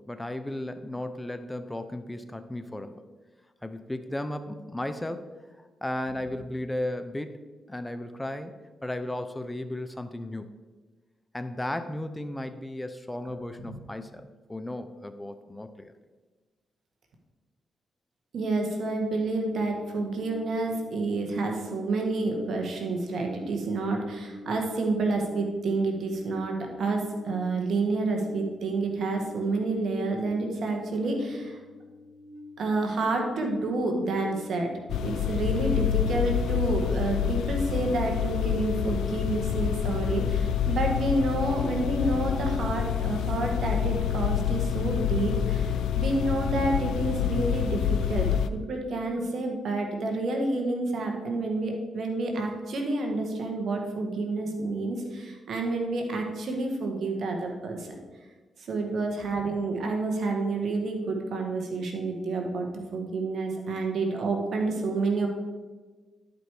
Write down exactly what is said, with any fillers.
but I will not let the broken piece cut me forever. I will pick them up myself, and I will bleed a bit and I will cry, but I will also rebuild something new. And that new thing might be a stronger version of myself who know uh, both more clearly. Yes, so I believe that forgiveness is has so many versions, right? It is not as simple as we think. It is not as uh, linear as we think. It has so many layers, and it's actually uh, hard to do than said. It's really difficult to. Uh, people say that okay, you forgive, you say sorry, but we know when we know the heart, uh, heart that it caused is so deep, we know that it is really difficult. People can say, but the real healings happen when we when we actually understand what forgiveness means and when we actually forgive the other person. So it was having I was having a really good conversation with you about the forgiveness, and it opened so many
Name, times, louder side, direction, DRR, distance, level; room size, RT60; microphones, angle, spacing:
voice 1, 0.0-3.0 3.6-5.3 5.8-7.4 7.7-8.6 8.8-10.6 11.3-15.9, left 1 dB, 10° left, 9 dB, 0.6 m, -35 dB
voice 2, 18.3-31.6 32.6-34.7 35.0-57.9 58.6-65.3, right 2 dB, 70° right, 3 dB, 1.7 m, -29 dB
sound 1, 19.4-35.3, left 2 dB, 35° right, 1.8 m, -49 dB
sound 2, 34.9-48.5, left 9 dB, 80° left, 0.4 m, -27 dB
11.5 x 5.2 x 4.8 m, 1.3 s
cardioid pair, 65°, 0 cm